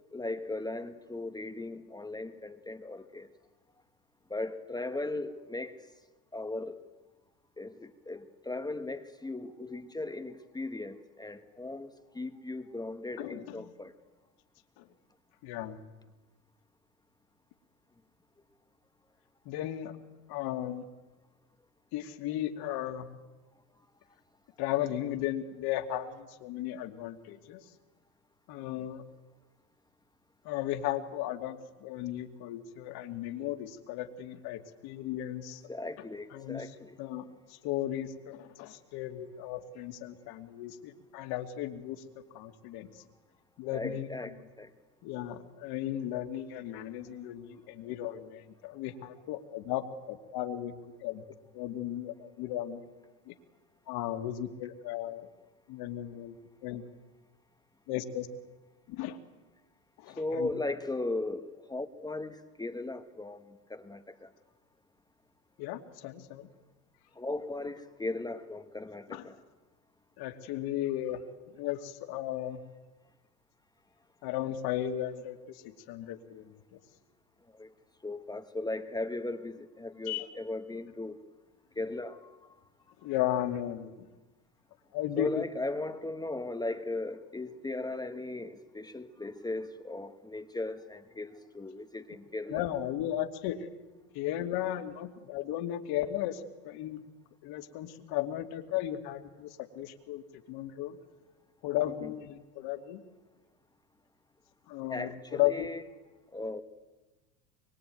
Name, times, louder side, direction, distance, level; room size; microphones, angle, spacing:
voice 1, 0.1-3.3 4.3-5.8 6.3-6.9 7.6-13.9 28.6-28.8 35.7-37.0 43.7-44.7 60.1-64.3 67.2-69.4 77.5-77.7 78.0-81.2 81.8-82.3 85.2-92.7 102.0-102.1 104.9-105.8 106.3-106.6, left 2 dB, 10° left, 1.2 m, -37 dB
voice 2, 13.2-13.7 14.8-14.9 15.4-15.8 19.4-20.0 20.3-20.8 21.9-23.1 24.6-27.6 28.5-29.0 30.4-35.6 36.3-36.6 37.0-42.0 42.3-43.0 43.6-44.3 45.0-51.2 51.5-52.9 53.3-53.4 53.9-55.3 55.7-56.3 56.6-56.8 57.9-58.3 58.9-59.2 60.0-60.5 65.6-66.5 69.1-69.2 70.2-71.2 71.5-72.6 74.2-76.8 80.1-80.3 83.0-84.1 84.9-85.4 92.5-93.7 94.1-97.0 97.4-101.0 101.6-103.0 104.7-105.7, left 12 dB, 50° left, 2.8 m, -35 dB
24.5 x 23.5 x 9.3 m
hypercardioid pair, 110°, 48 cm